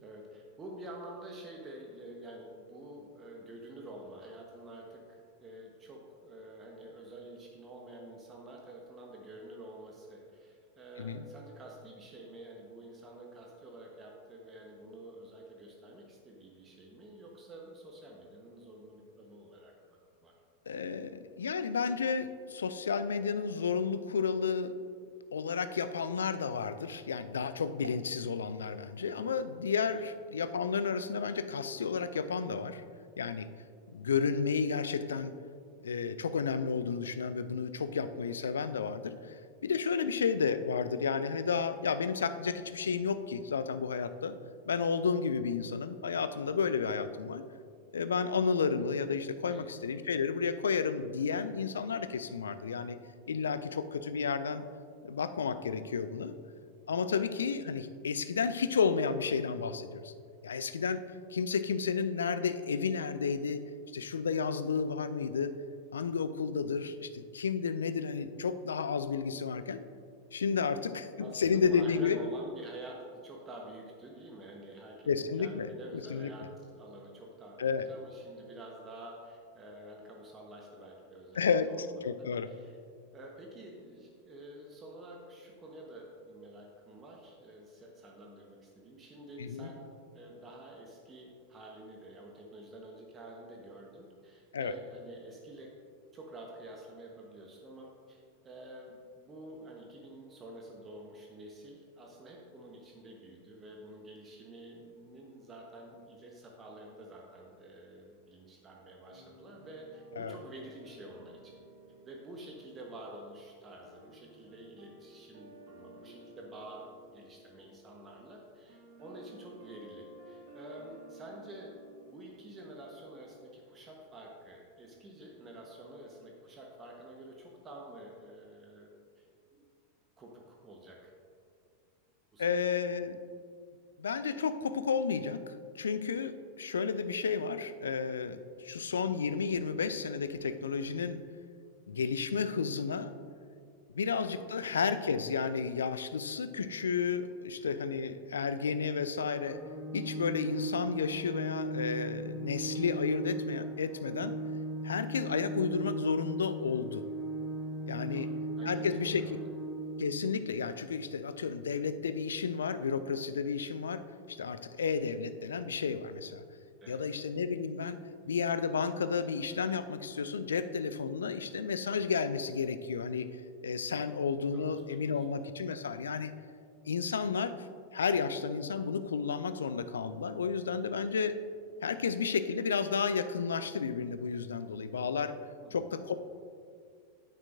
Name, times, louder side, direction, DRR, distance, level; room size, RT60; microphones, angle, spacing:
voice 1, 0.0-20.3 29.9-30.1 40.0-40.1 49.3-49.7 57.1-57.3 71.2-76.5 76.7-82.8 83.1-95.7 96.1-111.5 112.0-121.8 122.1-129.3 129.5-129.7 130.2-131.1 132.3-132.6 144.3-144.7 158.1-159.4 166.8-167.1 174.5-175.3 185.6-185.8, right 1 dB, 20° right, -1 dB, 1.1 m, -49 dB
voice 2, 20.7-24.7 25.3-32.8 33.2-33.5 33.9-35.4 35.8-39.4 39.6-44.3 44.7-47.5 47.9-53.0 53.3-54.6 55.0-56.3 56.9-60.1 60.4-61.0 61.3-63.6 63.9-65.5 65.9-69.8 70.3-72.2 75.1-76.3 77.6-77.9 81.4-82.5 89.4-89.7 94.5-94.7 110.2-110.4 132.4-133.2 134.0-141.2 141.9-143.1 143.9-149.6 149.9-154.3 154.8-157.0 157.8-158.3 158.6-159.4 160.0-164.0 164.3-166.4 166.9-168.0 168.3-173.4 173.6-176.3 176.9-177.6 177.9-181.4 181.8-185.4 185.7-186.3, left 6 dB, 70° left, 12 dB, 0.4 m, -32 dB
sound 1, 25.8-26.8 27.8-28.0 29.8-30.0, right 1 dB, 85° right, 0.3 m, -51 dB
sound 2, 109.1-123.5, right 1 dB, 50° right, 1.5 m, -55 dB
Organ, 149.5-160.4, right 2 dB, ahead, 0.7 m, -38 dB
9.5 x 9.1 x 2.6 m, 2.3 s
figure-of-eight pair, 90°, 0 cm